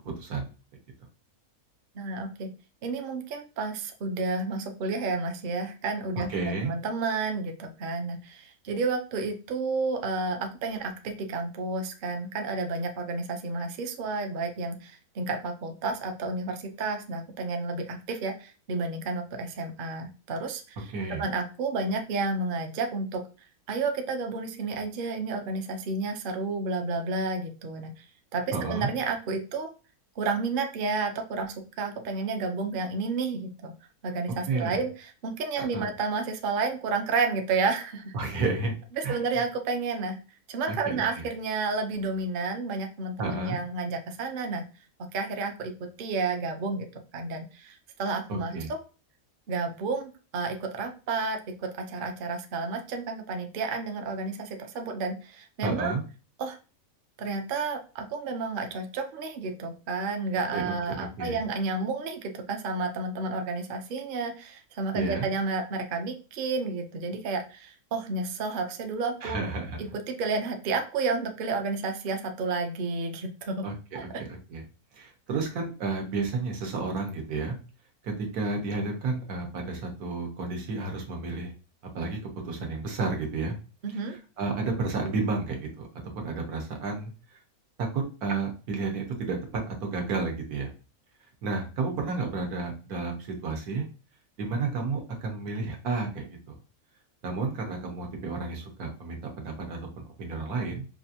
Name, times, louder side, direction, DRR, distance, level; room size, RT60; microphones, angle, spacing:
voice 1, 0.0-0.5 6.2-6.7 20.9-21.2 28.5-28.9 34.5-34.8 35.6-35.9 38.1-38.7 39.0-39.4 40.7-41.2 43.2-43.6 48.3-48.7 55.6-56.0 60.5-61.4 64.9-65.3 69.2-69.8 73.6-74.6 74.9-77.6 78.0-81.5 81.9-82.2 82.4-83.5 84.4-85.9 86.1-87.4 87.8-90.7 91.4-93.9 94.4-96.5 97.2-100.8, right 3 dB, 80° right, 2 dB, 1.5 m, -31 dB
voice 2, 1.9-2.5 2.8-6.3 6.7-23.2 23.7-28.0 28.3-29.7 30.2-33.7 34.0-38.1 39.0-40.2 40.5-44.6 45.1-48.8 49.5-55.9 56.4-56.6 57.2-69.4 69.8-73.6 73.9-74.2 83.8-84.1, right 3 dB, 55° right, 4 dB, 0.6 m, -31 dB
5.4 x 2.5 x 2.7 m, 0.35 s
omnidirectional pair, 1.6 m